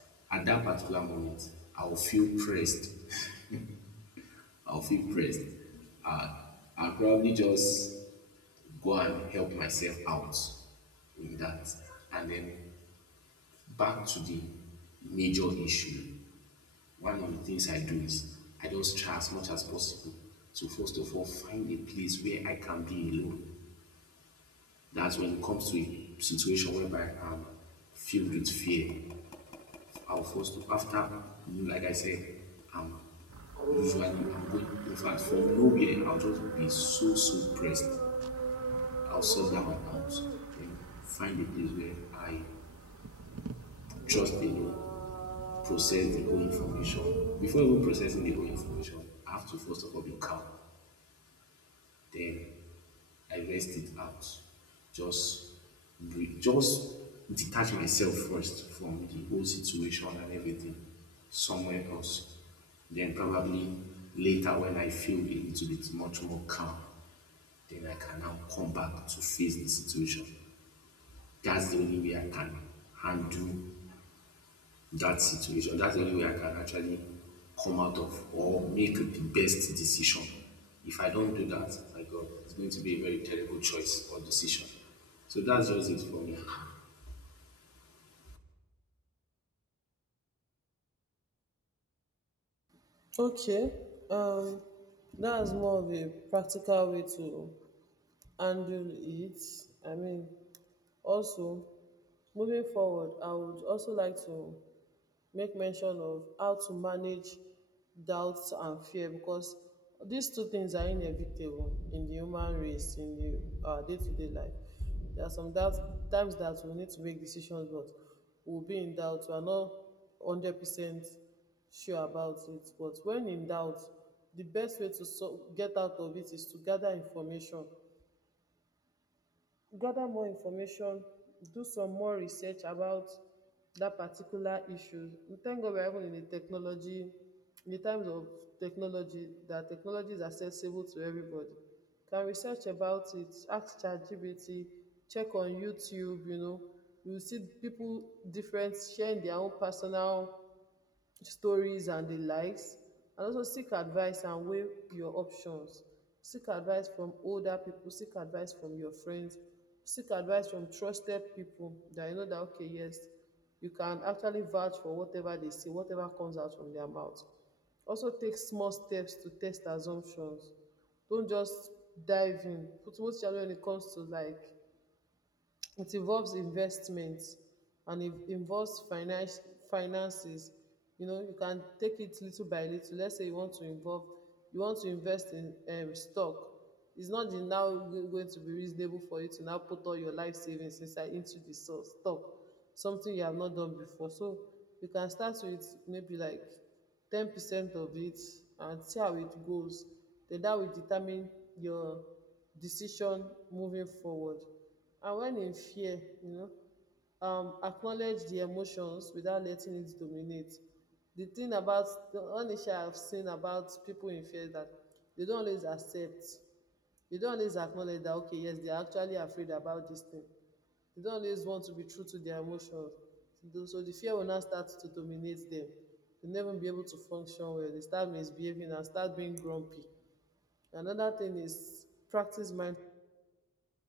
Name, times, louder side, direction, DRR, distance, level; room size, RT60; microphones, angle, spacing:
voice 1, 0.3-1.5 1.7-2.8 3.1-3.7 4.2-4.3 4.7-6.5 6.8-7.9 8.6-10.5 11.2-12.6 13.7-14.5 15.0-16.1 17.0-18.2 18.6-20.1 20.5-23.4 24.9-27.5 27.9-28.9 30.1-32.2 32.7-33.0 33.7-37.8 39.1-40.3 40.6-40.8 41.1-42.5 44.1-44.8 45.6-50.5 52.1-52.4 53.3-54.4 54.9-55.4 56.0-56.8 57.3-60.8 61.3-62.2 62.9-63.8 64.1-66.8 67.7-70.3 71.4-72.6 72.9-73.6 73.9-74.0 74.9-77.1 77.6-84.7 85.3-86.7, left 2 dB, 75° left, 3 dB, 2.4 m, -33 dB
sound 1, 28.2-33.3, left 2 dB, 25° left, 3.2 m, -53 dB
sound 2, 33.3-48.8, right 3 dB, 85° right, 0.7 m, -36 dB
voice 2, 93.1-93.8 94.1-94.7 95.1-97.5 98.4-100.3 101.0-101.6 102.3-104.6 105.3-107.4 108.0-109.5 110.0-114.5 115.2-115.8 116.1-117.9 118.5-119.7 120.2-121.0 121.7-123.8 124.3-127.7 129.7-131.0 131.4-133.2 133.7-137.1 137.7-138.3 138.6-141.5 142.1-144.7 145.1-146.6 147.0-150.3 151.2-152.7 153.2-155.8 156.2-159.3 159.9-163.0 163.6-167.1 167.9-170.4 171.1-171.6 172.0-172.7 172.9-174.3 175.8-177.3 177.9-179.4 179.7-180.5 181.0-184.0 184.5-186.3 187.0-192.2 192.8-194.4 194.8-196.4 197.1-199.8 200.3-201.3 201.6-202.0 202.5-204.4 205.0-206.5 207.2-210.4 211.2-214.7 215.2-216.4 217.1-220.2 221.0-222.9 223.4-225.7 226.2-229.8 230.7-231.6 232.1-232.8, right 2 dB, 15° right, 8 dB, 0.7 m, -38 dB
sound 3, 110.8-111.2 111.6-112.0 112.4-112.8 113.2-113.6 114.0-114.4 114.8-115.2 115.6-116.0, equal, 55° left, 5.5 m, -37 dB
27.5 x 27.0 x 4.3 m, 1.2 s
head